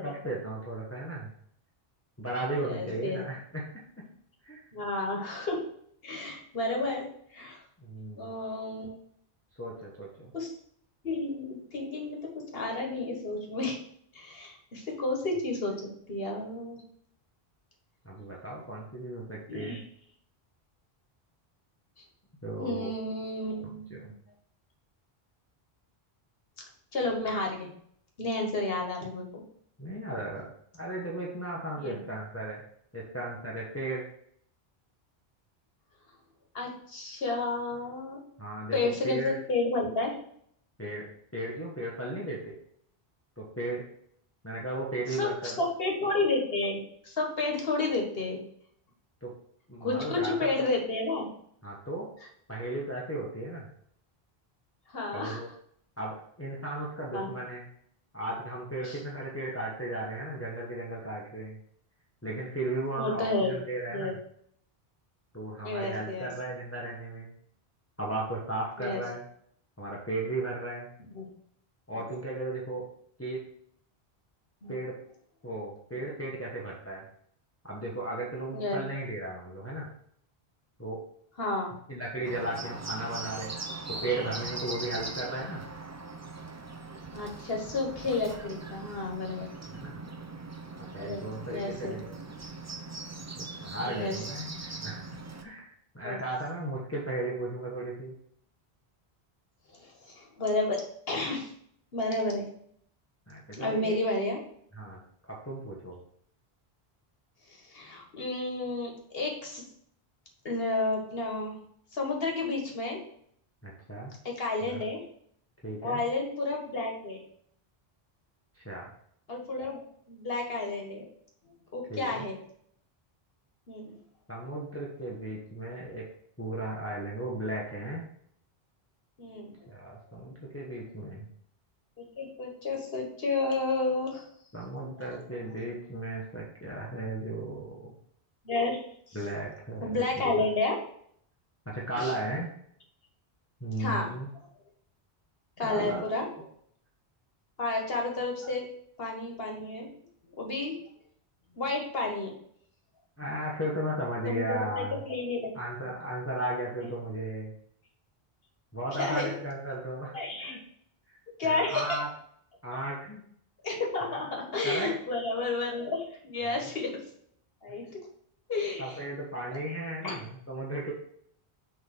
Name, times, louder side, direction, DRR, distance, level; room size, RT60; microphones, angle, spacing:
voice 1, 0.0-1.3 2.2-3.6 4.4-4.7 7.8-8.3 9.6-10.3 18.0-19.8 22.4-22.9 23.9-24.1 29.8-30.5 30.7-32.6 32.9-34.0 38.4-38.8 39.0-39.4 40.8-42.5 43.4-43.8 44.4-45.6 49.2-49.3 49.7-50.6 51.6-52.1 52.5-53.7 55.1-55.5 56.0-57.7 58.1-61.6 62.2-64.1 65.3-67.3 68.0-69.2 69.8-70.9 71.9-72.9 73.2-73.4 74.7-74.9 75.4-77.0 77.6-79.9 80.8-81.0 81.9-83.6 83.9-85.6 89.7-90.0 90.8-92.1 93.4-95.0 95.4-98.1 103.3-104.0 104.7-105.0 105.3-106.0 113.6-114.1 114.7-114.8 115.6-116.0 118.5-118.8 121.9-122.3 124.3-126.0 126.4-128.0 129.7-131.3 134.5-137.8 139.1-140.0 141.7-142.5 143.6-144.3 145.6-146.0 153.2-155.0 155.5-157.5 158.7-160.6 161.4-162.1 162.6-163.2 164.0-164.2 164.6-164.9 168.8-170.9, right 1 dB, 15° left, -4 dB, 1.1 m, -35 dB
voice 2, 2.6-3.2 4.7-5.6 6.0-7.6 8.1-8.9 10.3-10.5 11.0-13.8 14.1-15.8 16.1-16.8 19.5-19.8 22.6-24.1 26.9-27.7 28.2-29.4 31.8-31.9 36.5-38.2 38.7-40.2 45.1-48.4 49.8-51.3 54.9-55.4 57.1-57.3 58.8-59.0 63.0-63.5 63.9-64.1 65.6-66.3 68.8-69.0 71.1-71.2 74.6-74.7 78.5-78.8 81.4-81.7 84.0-84.1 87.1-89.5 91.0-91.2 91.5-92.0 93.8-94.1 96.0-96.2 99.7-101.5 101.9-102.5 103.6-104.4 107.5-109.6 110.4-111.6 111.9-113.0 114.2-115.0 115.8-117.2 119.3-121.0 121.7-122.4 123.7-123.9 129.2-129.5 132.2-134.2 134.7-135.1 138.4-139.2 139.8-140.8 142.0-142.1 143.8-144.1 145.6-146.3 147.6-148.7 149.0-149.9 150.4-150.8 151.5-152.3 154.2-155.5 159.0-159.3 160.1-160.6 161.4-162.0 163.6-167.0 167.6-168.1 168.5-169.0 170.0-170.2, left 2 dB, 65° left, 1 dB, 1.7 m, -31 dB
Bird, 82.2-95.4, right 3 dB, 25° right, 0.4 m, -41 dB
6.4 x 3.7 x 5.8 m, 0.65 s
omnidirectional pair, 1.1 m